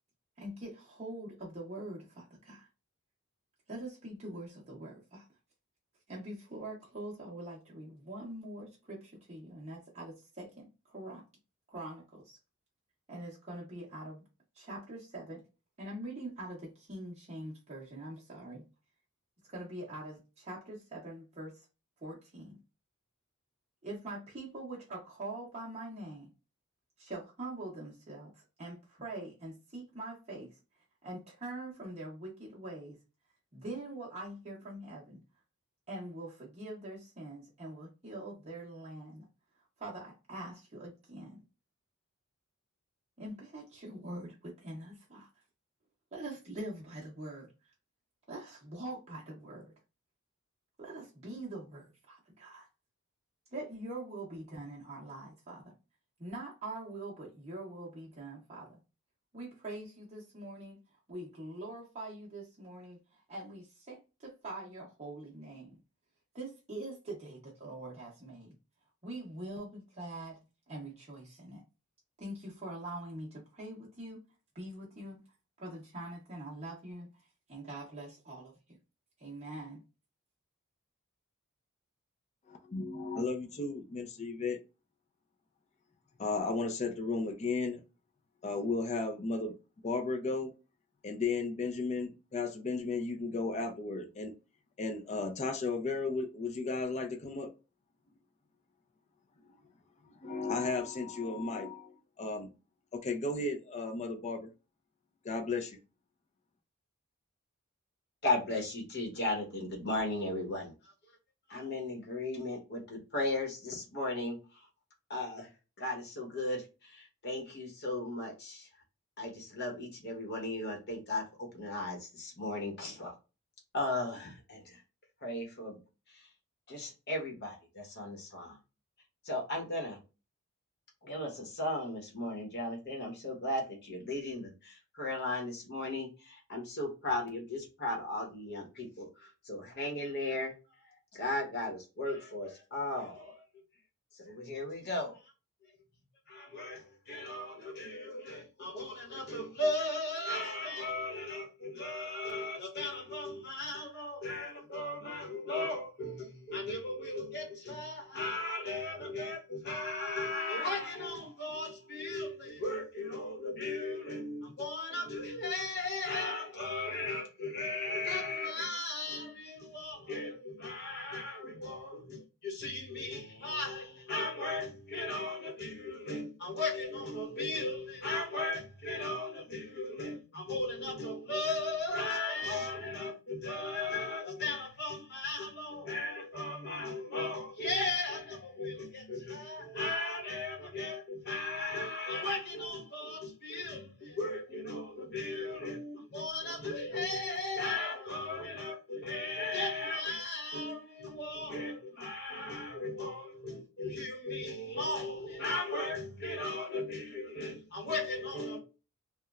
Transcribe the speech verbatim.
and get hold of the word, Father God. Let us be doers of the word, Father. And before I close, I would like to read one more scripture to you, and that's out of Second Chronicles. And it's going to be out of chapter seven, and I'm reading out of the King James Version. I'm sorry. It's going to be out of chapter seven, verse fourteen. If my people which are called by my name shall humble themselves and pray and seek my face and turn from their wicked ways, then will I hear from heaven and will forgive their sins and will heal their land. Father, I ask you again, embed your word within us, Father. Let us live by the word. Let us walk by the word. Let us be the word, Father God. Let your will be done in our lives, Father. Not our will, but your will be done, Father. We praise you this morning. We glorify you this morning, and we sanctify your holy name. This is the day that the Lord has made. We will be glad and rejoice in it. Thank you for allowing me to pray with you, be with you. Brother Jonathan, I love you, and God bless all of you. Amen. I love you too, Minister Yvette. Uh, I want to set the room again. Uh, we'll have Mother Barbara go, and then Benjamin, Pastor Benjamin, you can go afterward. And and uh, Tasha or Vera, would, would you guys like to come up? I have sent you a mic. Um, okay, go ahead, uh, Mother Barbara. God bless you. God bless you too, Jonathan. Good morning, everyone. I'm in agreement with the prayers this morning. Uh, God is so good. Thank you so much. I just love each and every one of you. I thank God for opening eyes this morning. Uh, and pray for just everybody that's on this line. So I'm going to give us a song this morning, Jonathan. I'm so glad that you're leading the prayer line this morning. I'm so proud of you. I'm just proud of all you young people. So hang in there. God got his work for us all. So here we go. I want enough of blood to stand upon my Lord. I never will get tired. I never get tired. Working on God's building. Working on the building. I'm going up to heaven. I'm going up to heaven. Get my reward. Get my reward. You see me crying. I'm working on the building. I'm working on the building. I'm working on the building. I'm holding up the blood. I'm holding up the blood. Stand up for my Lord. Stand up for my Lord. Yeah, I never will get tired. I never get tired. I'm working on God's building. Working on the building. I'm going up to heaven. I'm going up to heaven. Get my reward. Get my reward. You hear me moaning. I'm working on the building. I'm working on the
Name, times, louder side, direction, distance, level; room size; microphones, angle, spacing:
voice 1, 0.4-2.7 3.7-5.3 6.1-11.2 11.7-12.4 13.1-14.2 14.5-15.4 15.8-18.6 19.5-21.7 22.0-22.6 23.8-26.3 27.0-30.6 31.0-33.0 33.5-35.2 35.9-39.3 39.8-41.4 43.2-45.3 46.1-47.7 48.3-49.7 50.8-52.7 53.5-55.6 56.2-58.8 59.3-60.8 61.1-65.8 66.3-68.5 69.0-70.4 70.7-71.6 72.2-74.2 74.5-75.2 75.6-77.1 77.5-78.8 79.2-79.8, right 1 dB, 30° right, 0.7 m, -44 dB
voice 2, 82.5-84.6 86.2-87.8 88.4-89.5 89.8-90.5 91.0-94.3 94.8-97.5 100.2-102.5 102.9-104.5 105.2-105.8, left 3 dB, 30° left, 0.4 m, -34 dB
voice 3, 108.2-110.9 111.5-114.6 115.1-115.5 115.8-118.7 119.2-123.1 123.7-124.8 125.2-125.8 126.1-126.3 126.7-128.6 129.2-130.0 131.0-140.5 140.8-143.4 144.2-145.2 146.3-208.6, left 2 dB, 50° left, 0.9 m, -36 dB
3.0 x 2.2 x 2.3 m
head